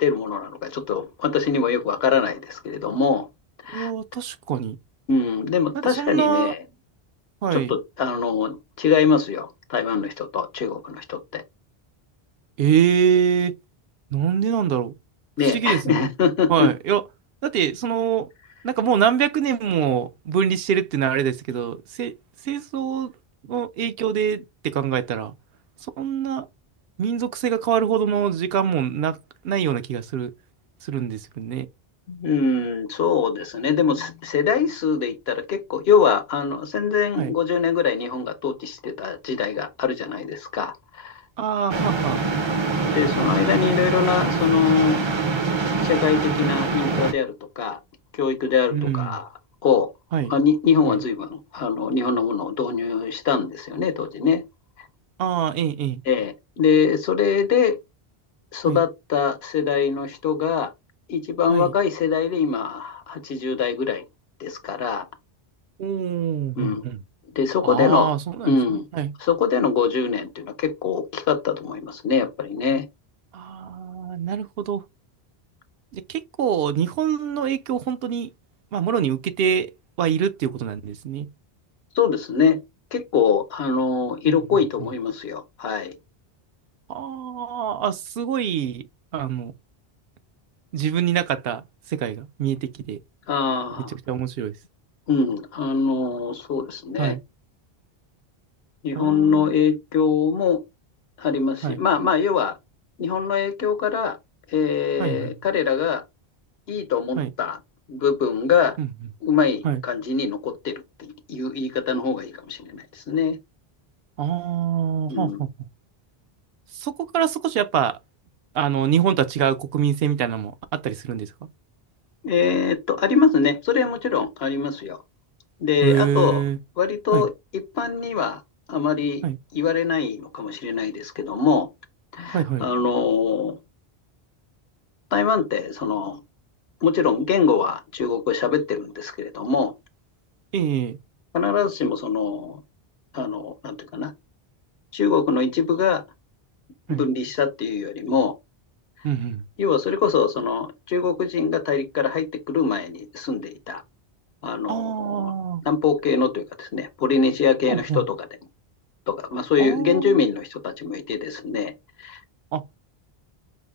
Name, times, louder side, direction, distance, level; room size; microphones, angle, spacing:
voice 1, 0.0-3.3 3.7-3.9 5.1-6.6 7.5-11.4 15.4-16.7 32.1-41.1 42.9-45.1 45.8-47.8 48.2-49.3 49.6-49.9 50.3-54.4 56.1-57.8 58.5-60.7 61.1-64.0 64.4-65.1 66.6-66.8 67.4-68.1 68.4-68.8 69.2-72.9 81.9-82.6 82.9-85.9 93.3-93.9 95.1-97.1 98.8-100.6 101.2-102.6 103.0-104.2 104.5-106.0 106.7-107.6 107.9-108.8 109.2-113.4 115.1-115.4 122.2-125.0 125.6-126.4 126.8-128.4 128.7-129.2 129.5-131.7 132.1-133.6 135.1-136.2 136.8-139.7 141.3-142.6 143.1-144.1 144.9-146.0 146.9-148.3 149.6-153.8 154.4-155.3 155.6-158.2 159.1-161.7 162.0-162.2, left 6 dB, 75° left, 1.0 m, -23 dB
voice 2, 3.7-4.8 5.8-6.5 7.4-7.8 12.6-13.5 14.1-14.9 15.4-16.1 16.5-17.0 17.4-18.3 18.6-22.1 22.4-23.1 23.4-25.3 26.0-26.5 27.0-29.2 29.4-30.3 30.8-31.7 37.2-37.3 41.4-42.2 48.7-49.2 50.1-50.3 50.9-51.0 55.2-56.0 58.7-58.8 61.5-61.7 65.8-67.0 67.6-69.1 73.3-74.8 75.9-78.3 78.7-79.7 80.0-81.3 84.3-84.4 86.9-88.8 89.1-89.5 90.7-91.6 91.9-93.0 94.1-94.5 97.0-97.2 99.0-99.5 101.6-101.8 105.0-105.4 107.2-107.3 108.8-108.9 109.6-109.8 114.2-115.5 116.7-118.0 118.5-121.3 125.8-126.6 127.1-127.3 129.2-129.4 132.3-132.7 140.5-141.0 146.9-147.0 149.0-149.4 154.7-155.6 157.7-158.0 159.6-160.2 162.5-162.6, right 8 dB, 70° right, 0.7 m, -24 dB
sound 1, 41.7-47.1, right 4 dB, 35° right, 0.5 m, -24 dB
5.2 x 2.0 x 3.5 m
omnidirectional pair, 1.0 m